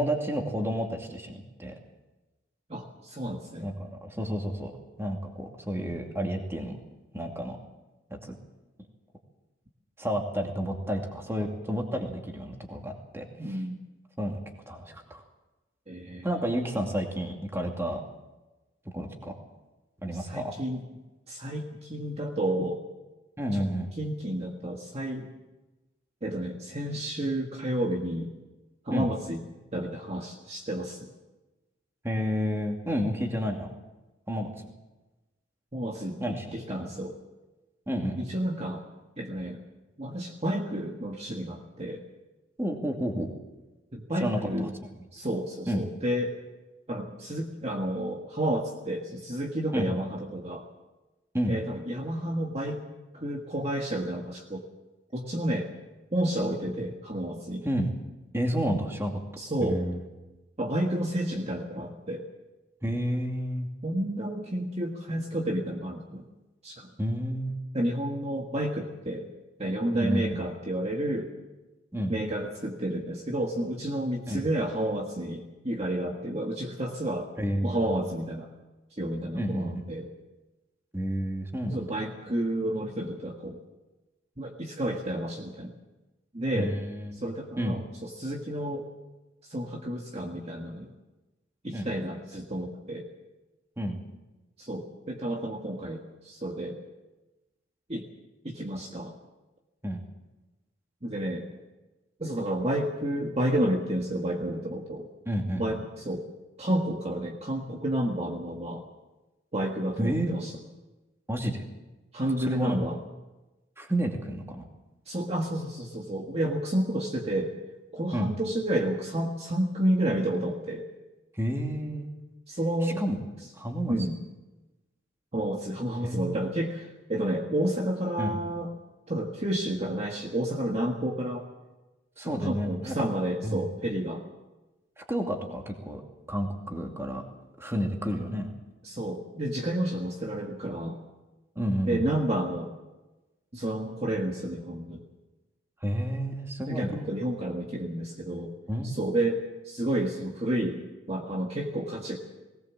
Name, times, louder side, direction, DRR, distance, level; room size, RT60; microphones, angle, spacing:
voice 1, 0.0-1.7 3.6-4.7 5.0-6.8 7.1-7.6 8.1-8.3 10.0-13.6 14.2-15.2 16.2-18.0 18.9-19.3 20.0-20.5 23.4-23.9 28.9-29.1 32.0-33.7 34.3-34.5 36.2-36.9 37.9-38.3 42.6-43.3 44.1-44.7 45.7-45.8 49.7-49.9 51.3-51.5 57.6-57.9 58.3-59.1 59.6-60.0 62.8-63.7 67.0-67.6 69.9-70.4 71.9-72.1 74.3-74.4 77.4-77.8 79.3-79.9 80.9-81.9 86.5-87.2 87.6-87.7 91.7-91.9 93.8-94.0 99.8-100.0 105.3-105.8 110.0-110.3 111.3-111.7 112.4-112.8 113.8-114.7 118.1-118.3 121.4-122.1 122.8-123.2 123.6-124.1 126.0-126.4 128.2-128.4 132.2-133.0 133.4-133.7 135.0-136.0 136.3-137.2 137.6-138.5 141.6-142.1 145.8-146.9 148.7-149.0, equal, 15° right, 2 dB, 2.4 m, -30 dB
voice 2, 2.7-3.7 13.4-13.8 15.9-16.3 20.1-20.8 21.3-22.8 24.0-25.3 26.2-28.3 28.8-29.4 29.7-31.1 35.7-37.2 38.2-38.8 39.2-39.6 40.0-42.0 43.9-44.7 45.1-46.3 46.9-50.6 51.5-52.8 53.1-54.6 55.1-55.7 56.1-57.7 59.4-59.9 60.6-62.2 63.8-66.2 66.6-66.9 67.7-69.3 69.6-71.3 72.1-77.3 77.6-78.5 78.9-80.1 81.7-83.6 84.4-85.7 86.3-86.7 87.2-88.9 89.4-90.9 91.6-93.1 94.6-96.8 97.9-98.1 98.4-99.1 101.0-101.5 102.2-105.1 105.6-106.2 106.6-108.8 109.5-110.5 112.1-113.0 115.0-117.5 117.9-120.8 122.5-123.0 123.9-124.2 125.3-128.7 129.1-131.4 132.2-134.2 138.8-141.0 141.9-142.7 143.5-145.0 146.7-148.5 148.8-149.4 149.6-150.8 151.1-152.2, right 1 dB, 30° right, 1 dB, 1.6 m, -30 dB
20.0 x 19.0 x 7.3 m, 1.1 s
head